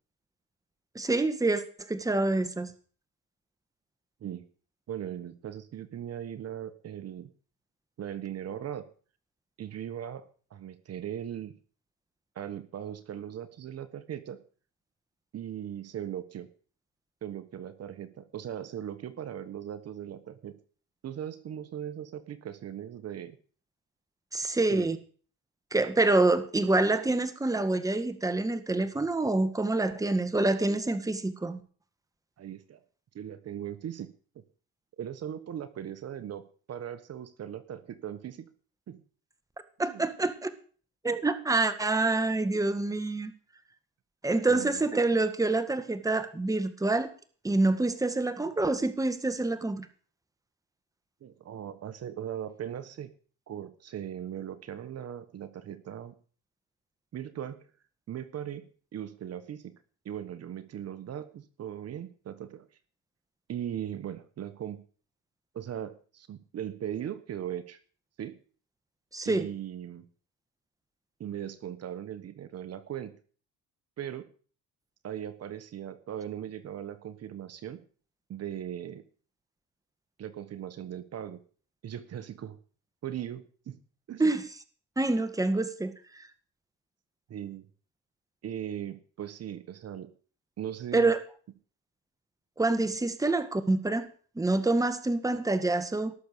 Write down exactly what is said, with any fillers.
Sí, sí, he escuchado de esas. Y bueno, el caso es que yo tenía ahí la, el, la del dinero ahorrado y yo iba a meter el, al, a buscar los datos de la tarjeta y se bloqueó, se bloqueó la tarjeta, o sea, se bloqueó para ver los datos de la tarjeta. ¿Tú sabes cómo son esas aplicaciones de que Sí, que, pero igual la tienes con la huella digital en el teléfono o cómo la tienes, o la tienes en físico. ahí está, yo la tengo en físico? Era solo por la pereza de no pararse a buscar la tarjeta en físico. Ay, Dios mío. Entonces se Sí, te bloqueó la tarjeta virtual y no pudiste hacer la compra o sí pudiste hacer la compra. oh, hace, o sea, apenas se, cor- se me bloquearon la, la tarjeta virtual, me paré y busqué la física. Y bueno, yo metí los datos, todo bien, ta, ta, ta. Y bueno, la com- o sea, su- el pedido quedó hecho, ¿sí? Sí, Y, y me descontaron el dinero de la cuenta. Pero ahí aparecía, todavía no me llegaba la confirmación de la confirmación del pago. Y yo quedé así como frío. ay no, qué angustia. Y, y, pues sí, o sea, no Pero sé. cuando hiciste la compra, ¿no tomaste un pantallazo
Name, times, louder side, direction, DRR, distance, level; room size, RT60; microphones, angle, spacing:
voice 1, 0.9-2.7 24.3-25.0 25.7-31.6 39.8-40.5 41.0-43.3 44.2-47.1 47.4-49.9 69.1-69.5 84.2-84.4 85.0-86.3 90.9-91.2 92.6-94.1 94.3-96.1, right 2 dB, 10° right, 10 dB, 1.6 m, -27 dB
voice 2, 4.9-7.3 8.0-8.8 9.6-11.5 12.3-14.4 15.3-16.5 17.2-20.5 21.0-23.4 24.5-24.9 32.4-32.8 33.1-34.1 34.3-34.4 35.0-36.4 36.7-38.4 38.9-39.0 39.8-40.0 44.5-44.8 51.2-53.1 53.5-56.1 57.1-57.7 58.1-59.7 60.0-62.7 63.5-64.8 65.5-67.8 68.2-68.4 69.2-70.0 71.2-73.1 74.0-74.2 75.0-77.8 78.3-79.0 80.2-81.4 81.8-82.6 83.0-83.8 84.1-84.3 87.3-87.6 88.4-90.1 90.6-91.1, right 10 dB, 55° right, 12 dB, 1.4 m, -39 dB
18.5 x 7.1 x 6.9 m, 0.42 s
cardioid pair, 100°, 30 cm